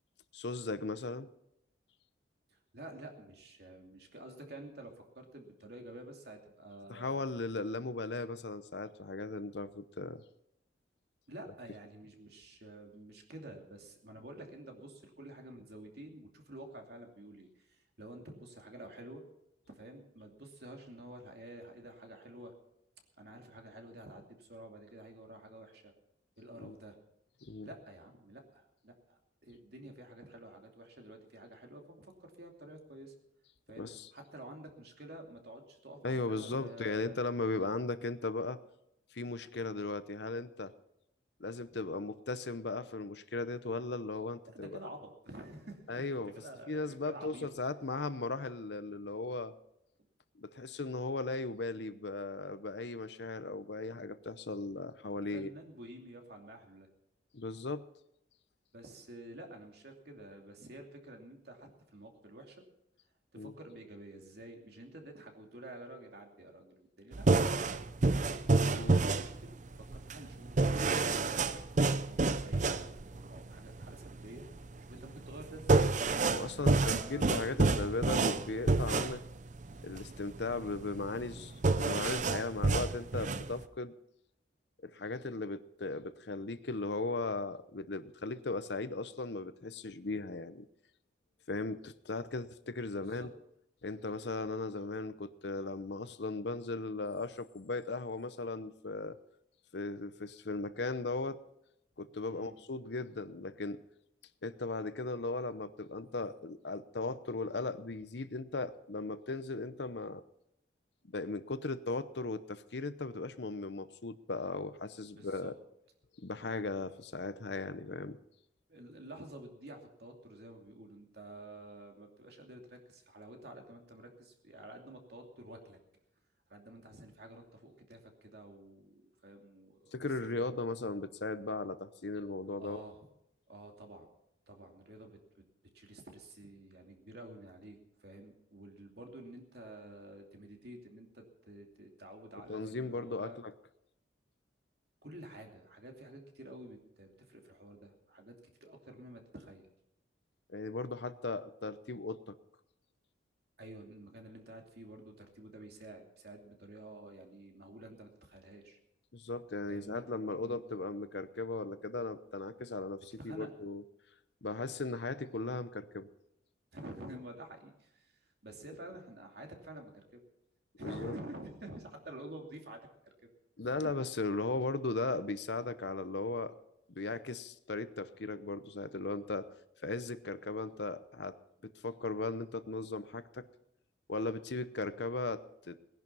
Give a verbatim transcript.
سوزك مثلا. لا لا، مش مش كده قصدك، يعني انت لو فكرت بطريقه ايجابيه بس هتبقى. تحول للامبالاة مثلا ساعات في حاجات انت المفروض لا تركز. يعني مش مش مش كده، بس ما انا بقول لك انت تبص لكل حاجه من زاويتين وتشوف الواقع فعلا بيقول ايه. لو انت تبص لحاجه لو حلوه، انت فاهم، ما تبصهاش ان هو الحقيقه ايه ده حاجه حلوه. انا عارف الحاجه الحلوه دي هتعدي بسرعه وبعد كده هيجي وراها حاجه وحشه. ايه القرف ده؟ لا مم. يا عم، لا لا. الدنيا فيها حاجات حلوه وحاجات وحشه، دلوقتي في حاجه حلوه فبفكر فيها بطريقه كويسه. فاهم؟ بس حتى لو عندك مشكله ما تقعدش تقف ايوه عندها بالظبط، يعني انت لما بيبقى و... عندك انت بقى في مشكلة دلوقتي، هل انت لازم تبقى مبتسم بقى في المشكلة ديت، ولا اللي هو انت لا ده كده تبقى. عبط. ايوه، انت بس في كده ناس بقى كده بتوصل عبيط. ساعات معاها بمراحل اللي هو بتحس ان هو لا يبالي ب- بأي مشاعر او بأي حاجة بتحصل حواليه. فنان بوهيمي يفعل ما يحلو له. بالظبط. بس لا انا مش شايف كده، بس هي الفكره ان انت حتى في المواقف الوحشه مم. تفكر بايجابيه ازاي، مش انت تضحك وتقول يا راجل عدي يا راجل والتاني لا. تفكر تفكر في حل، شوف انت ممكن تغير ده ازاي. حاجه سيئه او في حاجه حاله سلبيه، شوف انت ممكن تغير ده ازاي. هو اصلا التفكير في الحاجات السلبية ده بيقطع عنك الاستمتاع ب- بمعاني بمعاني الحياة. مع الوقت انت بتفقد الحاجات اللي بت... بتخليك اللي هو بت... بتخليك تبقى سعيد اصلا، ما بتحسش بيها يعني. فاهم؟ ساعات كده تفتكر زمان، بالظبط. انت مثلا انا زمان كنت لما اصلا بنزل اشرب كوباية قهوة مثلا في في في, في المكان دوت، كنت ببقى مم. مبسوط جدا. لكن انت بعد كده اللي هو لما بتبقى انت التوتر والقلق بيزيد، انت لما بتنزل انت ما ب- من كتر التوتر والتفكير انت بتبقاش م- مبسوط بقى او حاسس ب- بالظبط. بحاجة في ساعتها يعني. فاهم؟ ال- اللحظة بتضيع في التوتر زي ما بيقولوا، انت ما بتبقاش قادر تركز في حلاوتها على قد ما انت مركز في، على قد ما التوتر واكلك، على قد ما انت حاسس ان في حاجة نطة فوق كتافك كده وفاهم تفتكر وكسرة. الرياضة مثلا بتساعد بقى على تحسين الموضوع ده؟ اه اه طبعا. طبعا الرياضة بت بت بتشيل ستريس يعني كبير قوي من عليك، فاهم، وبرضه ان انت تمديتيت، ان انت ت- ت- تعود عقلك وتنظيم ان برضو هو أكلك. كل حاجة، حاجات في حاجات كتير قوي بت بتفرق في الحوار ده، حاجات كتير اكتر مما تتخيل. يعني برضو حتى ترتيب أوضتك. ايوه المكان اللي انت قاعد فيه برضو ترتيبه ده بيساعد بيساعد بطريقه يعني مهوله انت ما تتخيلهاش. بالظبط، يعني ساعات فاهمني. لما الأوضة بتبقى مكركبة ولا كده أنا بتنعكس على نفسيتي بتتخنق. برضو. بحس إن حياتي كلها مكركبة. ما ده حقيقي. بس هي فعلا احنا حياتك فعلا مكركبه. بالظبط. حتى لو الاوضه نظيفه حياتك مكركبه. لا لا، بس اللي هو برضو ده بيساعدك على اللي هو بيعكس طريقة تفكيرك برضو. ساعات اللي هو انت في عز الكركبة انت هت- بتفكر بقى ان انت تنظم حاجتك، ولا بتسيب الكركبة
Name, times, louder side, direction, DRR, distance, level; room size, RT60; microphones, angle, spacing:
voice 1, 0.3-1.3 6.9-10.2 26.6-26.8 27.4-27.7 33.8-34.1 36.0-38.6 39.1-40.7 41.4-44.8 45.9-46.3 46.7-49.5 50.4-55.5 57.3-57.8 63.4-63.5 68.8-69.0 76.3-79.2 79.8-83.9 84.8-90.7 91.5-93.3 93.8-99.2 99.7-101.4 102.0-103.8 104.4-110.2 111.1-115.5 116.2-118.2 129.9-132.8 142.5-143.5 150.5-152.4 159.1-163.8 164.4-166.1 170.8-171.2 173.6-176.6 176.9-179.5 179.8-181.4 181.8-183.4 184.1-185.8, left 3 dB, 65° left, 13 dB, 0.8 m, -37 dB
voice 2, 2.5-7.4 11.3-19.2 19.7-22.5 23.2-25.9 26.4-27.0 27.6-33.1 33.7-37.2 44.5-47.5 55.1-56.9 58.7-62.6 63.3-67.8 68.9-69.5 69.8-71.6 72.0-74.5 74.8-75.8 76.5-77.3 92.9-93.3 102.3-102.5 115.2-115.5 118.7-125.8 126.5-129.9 130.2-130.5 132.6-133.0 133.5-134.1 134.5-135.2 135.7-143.4 145.0-149.6 153.6-158.8 159.7-160.0 160.4-160.6 163.1-163.5 166.7-168.1 168.4-170.2 170.8-172.8 173.8-173.9, right 1 dB, 60° right, 3 dB, 2.7 m, -50 dB
sound 1, 67.1-83.6, right 3 dB, 40° right, 0.6 m, -30 dB
19.0 x 11.0 x 5.6 m, 0.79 s
head